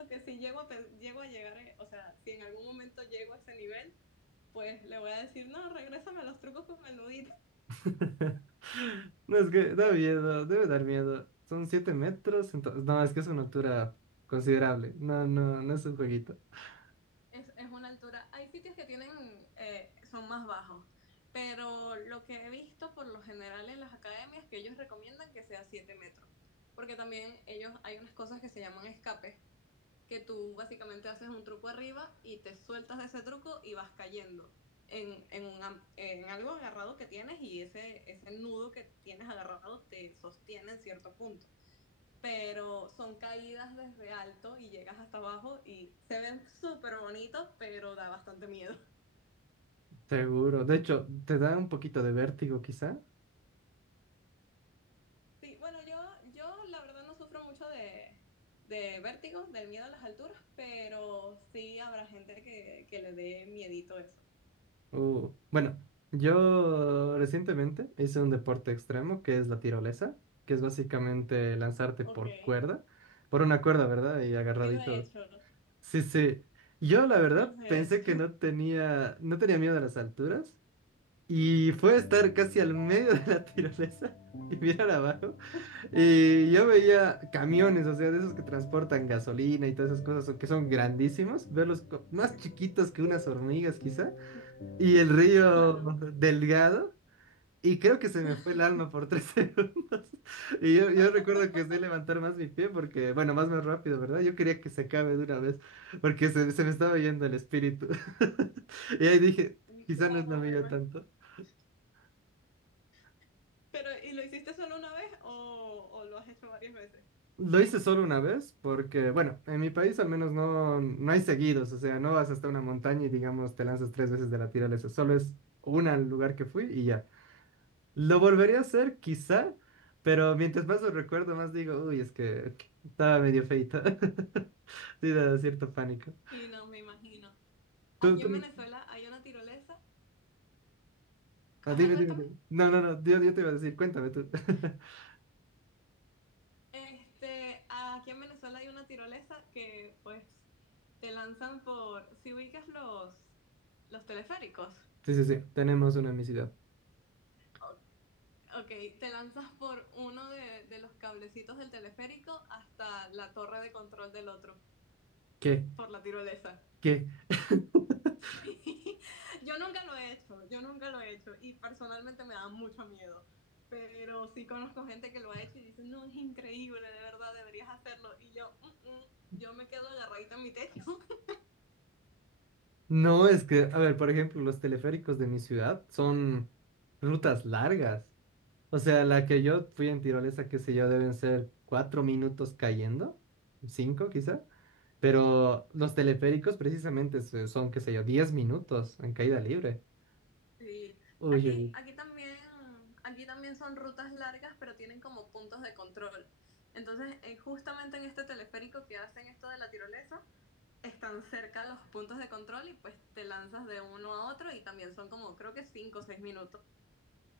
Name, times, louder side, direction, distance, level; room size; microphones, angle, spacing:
voice 1, 0.0-3.9 4.5-7.4 17.3-20.8 21.3-26.1 26.8-29.4 30.1-34.5 34.9-41.5 42.2-48.9 55.4-58.2 58.7-64.1 72.0-72.5 74.6-75.4 77.3-78.2 85.5-85.7 92.3-92.4 94.3-94.4 95.5-95.9 98.2-98.9 101.0-101.8 109.7-110.9 112.9-113.0 113.7-117.0 136.3-137.4 138.0-139.8 141.7-142.2 146.7-150.2 151.0-153.2 153.9-154.9 157.6-157.8 158.5-164.6 165.8-166.6 168.3-173.2 173.7-179.1 179.3-181.4 200.6-201.0 201.3-206.3 206.7-210.2 210.8-216.6, left 3 dB, 70° left, 0.7 m, -44 dB
voice 2, 7.8-11.2 11.5-13.9 14.3-16.2 16.5-16.7 50.1-53.0 64.9-65.8 66.1-70.1 70.5-72.8 73.3-75.0 75.9-76.4 76.8-80.4 81.3-84.1 84.5-85.5 85.9-94.4 94.8-96.9 97.6-100.0 100.3-109.5 109.9-110.9 111.3-111.4 117.4-125.4 125.7-127.0 128.0-129.5 130.0-132.5 133.0-136.0 138.0-138.4 141.7-145.1 155.1-156.5 165.4-165.8 166.8-168.4 182.9-186.4 187.0-188.0 188.7-191.4 191.7-193.1 193.8-194.4 195.0-199.8 201.2-201.7, right 4 dB, 75° right, 0.5 m, -28 dB
sound 1, 81.4-96.3, left 3 dB, 40° left, 0.4 m, -47 dB
4.6 x 2.1 x 2.9 m
head